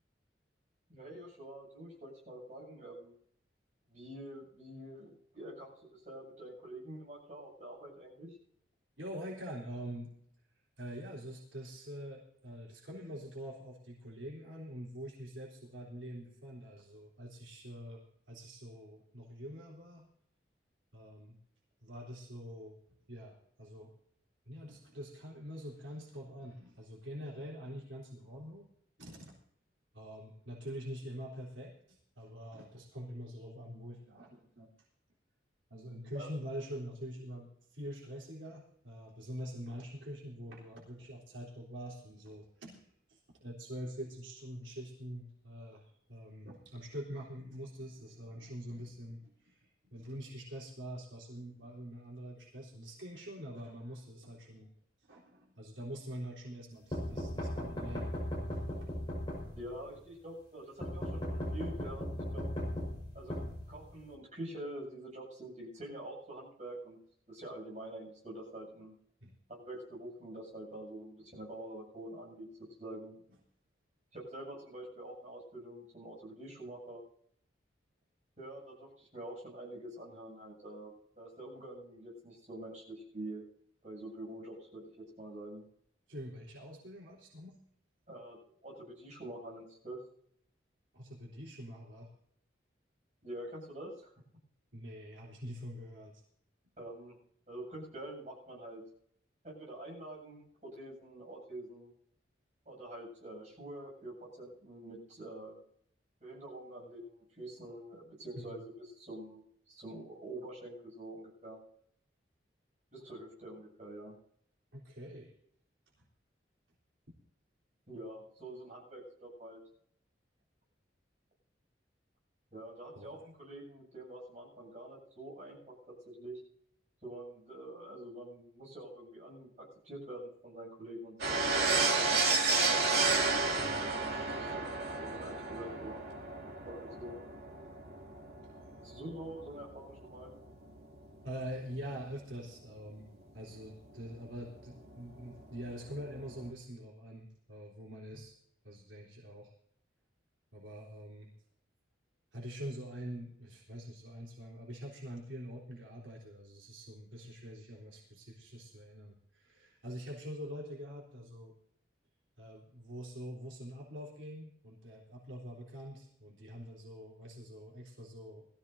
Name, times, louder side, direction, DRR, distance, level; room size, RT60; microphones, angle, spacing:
voice 1, 0.9-3.1 3.9-8.4 36.1-36.3 59.5-62.1 62.3-62.5 63.1-63.4 63.7-67.0 67.3-69.0 69.5-72.5 72.8-73.1 74.1-77.0 78.4-83.4 83.8-85.6 88.1-90.0 93.2-94.1 96.8-97.2 97.5-98.8 99.4-101.9 102.6-105.6 106.2-111.6 112.9-114.2 117.9-119.6 122.5-126.4 127.0-132.9 134.3-136.0 136.6-137.2 138.8-140.3, right 1 dB, 40° right, -2 dB, 7.9 m, -46 dB
voice 2, 9.0-10.1 10.8-20.0 20.9-21.4 21.8-22.8 23.1-24.0 24.5-28.7 29.0-29.3 29.9-34.7 35.7-54.7 55.0-58.2 58.5-58.9 59.9-60.0 69.2-69.4 86.1-87.6 90.9-92.1 94.7-96.2 108.4-108.6 114.7-115.3 117.1-117.2 122.9-123.2 133.6-133.9 141.2-143.1 143.3-148.3 148.6-149.5 150.5-151.3 152.3-161.5 162.4-168.4, equal, 85° right, -4 dB, 3.7 m, -45 dB
sound 1, 56.9-59.9 60.8-64.1, equal, 25° left, 5.0 m, -38 dB
sound 2, 131.2-140.9 141.2-141.3 141.5-141.6 144.1-144.2 144.4-144.5 144.7-146.5, right 3 dB, 60° right, 2.6 m, -32 dB
21.0 x 15.0 x 2.7 m, 0.68 s
head